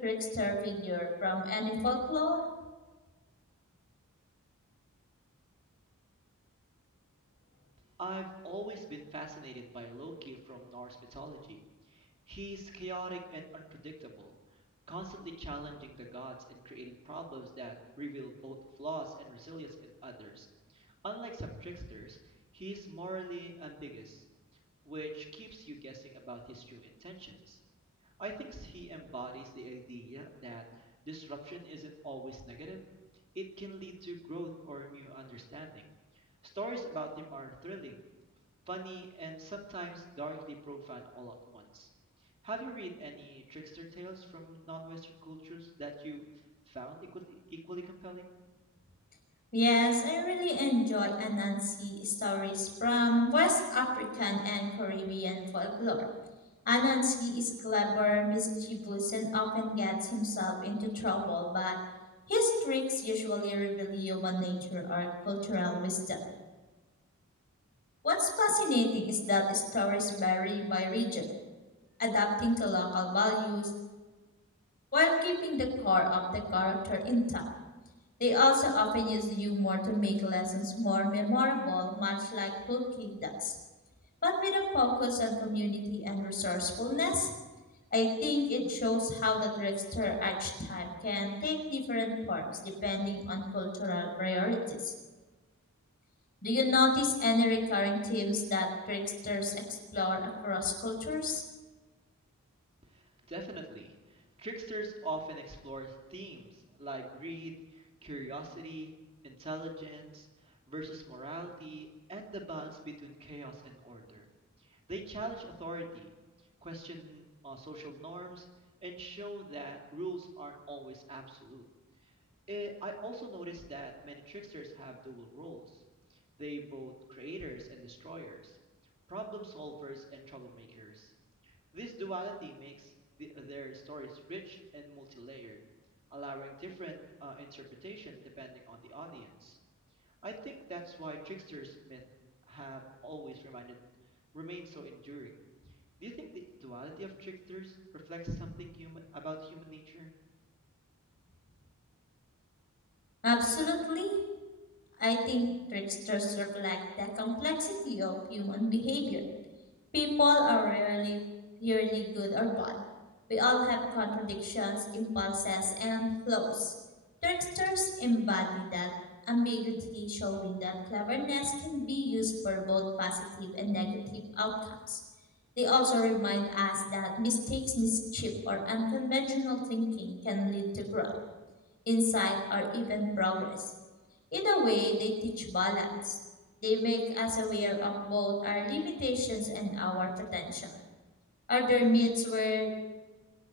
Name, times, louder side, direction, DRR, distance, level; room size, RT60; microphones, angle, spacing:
voice 1, 0.0-2.4 49.5-56.1 56.7-61.8 62.3-66.2 68.0-71.3 72.0-73.7 74.9-77.4 78.2-83.5 84.2-87.3 87.9-94.9 96.4-101.4 153.2-154.2 155.0-155.4 155.7-159.2 159.9-161.2 161.6-162.7 163.3-166.7 167.2-168.9 169.3-173.1 173.4-175.0 175.6-181.1 181.9-183.6 184.3-186.1 186.6-190.7 191.5-192.7, left 2 dB, 40° left, 4 dB, 5.7 m, -30 dB
voice 2, 8.0-11.6 11.9-14.3 14.9-20.5 20.7-22.2 22.5-24.2 24.8-27.6 28.2-32.8 33.3-35.9 36.1-36.2 36.5-38.0 38.7-41.9 42.4-46.2 46.7-48.3 102.9-108.9 109.2-114.2 114.6-116.1 116.6-118.5 118.8-121.6 122.0-122.1 122.5-125.8 126.1-128.6 129.1-131.1 131.4-132.9 133.2-135.6 136.1-139.6 140.2-142.0 142.5-143.8 144.3-145.4 146.0-150.1, right 1 dB, 30° right, 1 dB, 2.9 m, -44 dB
26.5 x 12.5 x 9.3 m, 1.2 s
head